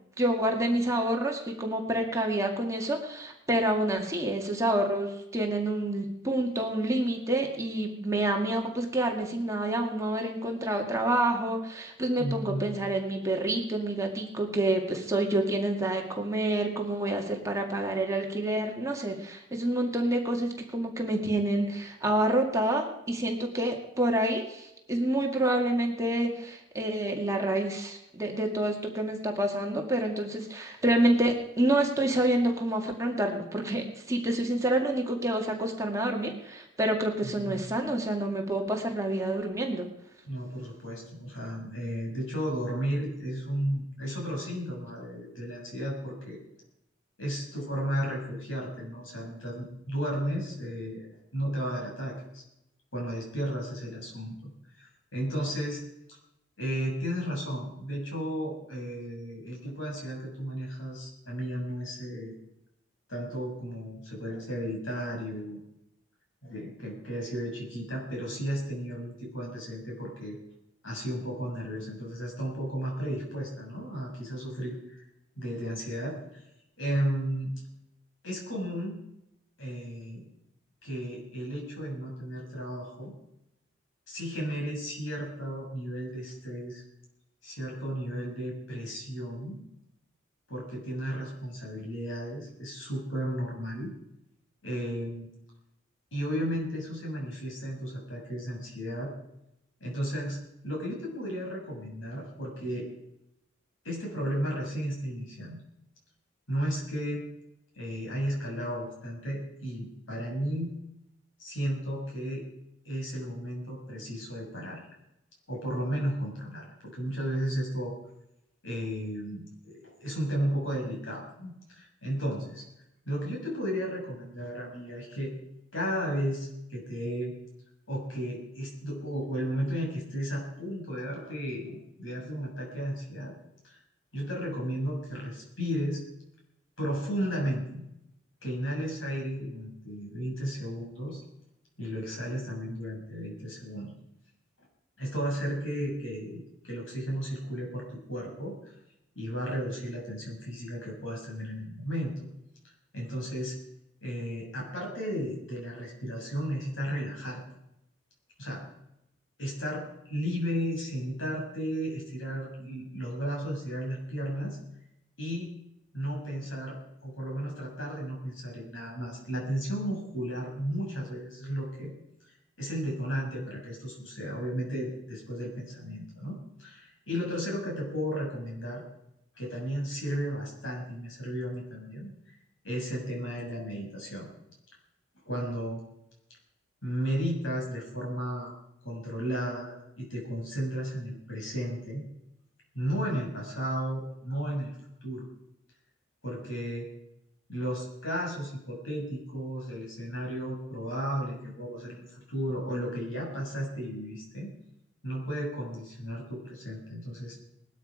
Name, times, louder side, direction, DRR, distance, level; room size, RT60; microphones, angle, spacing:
voice 1, 0.2-39.9, right 1 dB, 15° right, 1 dB, 2.0 m, -28 dB
voice 2, 12.2-12.7 37.2-37.6 40.3-46.4 47.2-51.1 51.3-52.4 52.9-55.8 56.6-62.3 63.1-65.6 66.4-70.4 70.8-75.0 75.4-76.2 76.8-77.5 78.2-79.0 79.6-80.3 80.8-83.1 84.1-86.8 87.4-89.6 90.5-93.9 94.6-95.3 96.1-99.1 99.8-100.4 100.6-102.9 103.9-105.6 106.5-107.2 107.8-110.8 111.4-112.5 112.9-114.8 115.5-117.9 118.6-122.6 123.1-125.3 125.7-127.3 127.9-133.3 133.6-133.8 134.1-136.0 136.8-137.8 138.4-141.2 141.8-143.9 145.0-148.5 149.2-152.3 152.9-153.5 154.0-157.4 158.4-158.6 159.4-164.6 165.2-165.6 165.9-171.9 172.6-178.8 179.4-182.4 182.6-184.3 185.2-185.8 186.8-188.5 188.8-192.1 192.7-194.8 195.0-195.3 196.2-196.9 197.5-204.5 205.0-207.4, equal, 85° left, -1 dB, 6.9 m, -34 dB
19.5 x 12.5 x 5.1 m, 0.85 s
head